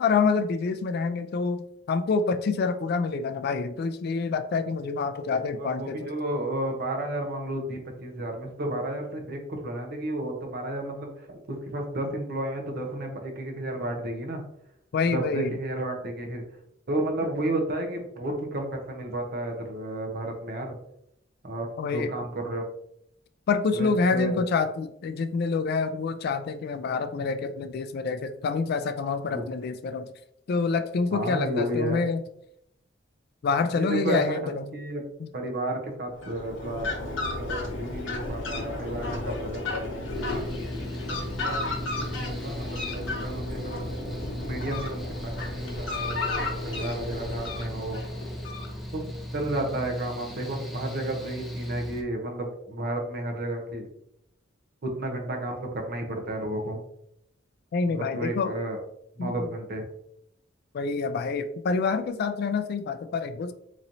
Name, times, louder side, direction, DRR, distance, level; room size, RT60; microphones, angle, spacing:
voice 1, 0.0-6.1 14.9-15.5 21.8-22.1 23.5-30.1 30.5-32.2 33.4-34.6 35.2-35.3 57.7-58.6 59.2-59.5 60.7-63.5, left 4 dB, 55° left, 10 dB, 0.3 m, -27 dB
voice 2, 5.3-14.4 15.1-16.4 16.9-20.8 21.4-22.6 23.7-24.3 29.3-29.4 31.1-32.1 33.7-35.1 35.3-37.1 37.4-40.3 41.0-43.8 44.4-48.0 48.9-49.0 49.3-53.9 54.8-56.8 57.9-58.8 59.2-59.8, right 1 dB, 55° right, 2 dB, 0.8 m, -32 dB
Fowl, 36.1-49.1, left 2 dB, 85° left, 1.0 m, -33 dB
Mechanical fan, 40.1-52.0, equal, ahead, 0.6 m, -37 dB
4.0 x 3.1 x 2.6 m, 0.74 s
head